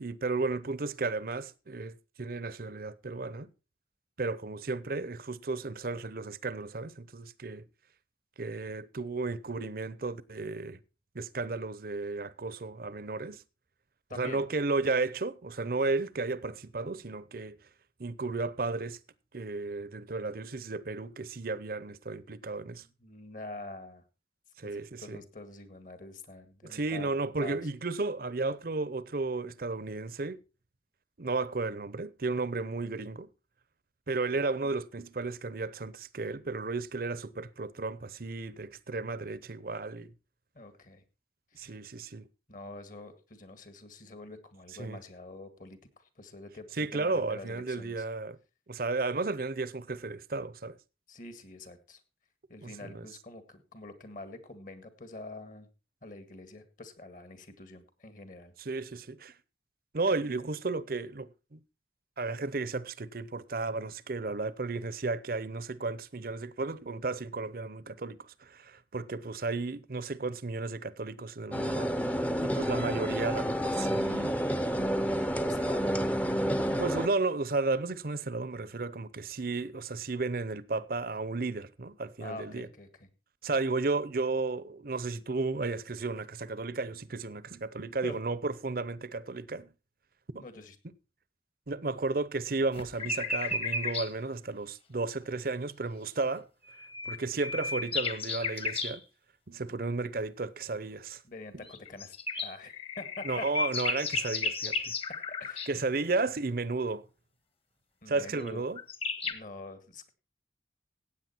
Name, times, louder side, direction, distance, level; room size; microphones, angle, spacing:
voice 1, 0.0-3.5 4.2-7.6 8.4-10.8 11.1-13.4 14.1-17.6 18.0-19.0 19.3-22.8 24.6-25.2 26.6-30.4 31.2-33.3 34.1-40.1 41.5-42.3 44.8-45.0 46.7-48.4 48.7-50.8 52.6-53.1 58.6-59.3 59.9-61.6 62.2-72.2 72.4-74.4 76.7-82.7 83.4-89.7 90.3-90.4 91.7-96.5 97.0-99.0 99.5-101.2 101.5-101.6 103.2-104.9 105.7-107.0 108.1-108.8, right 3 dB, 55° right, 0.8 m, -33 dB
voice 2, 14.1-14.5 23.0-24.0 24.7-27.6 40.5-41.0 41.5-41.7 42.5-48.0 51.1-52.0 52.5-55.7 56.0-58.5 75.2-75.9 82.2-83.1 88.0-88.2 90.4-90.8 101.3-103.5 105.4-105.7 108.0-108.6 109.2-110.1, left 2 dB, 50° left, 2.0 m, -46 dB
sound 1, 71.5-77.1, equal, 10° left, 0.7 m, -29 dB
sound 2, 92.7-94.1 96.7-99.0 101.6-105.8 108.5-108.6 108.8-109.3, left 3 dB, 35° left, 1.4 m, -33 dB
15.5 x 8.8 x 4.4 m
head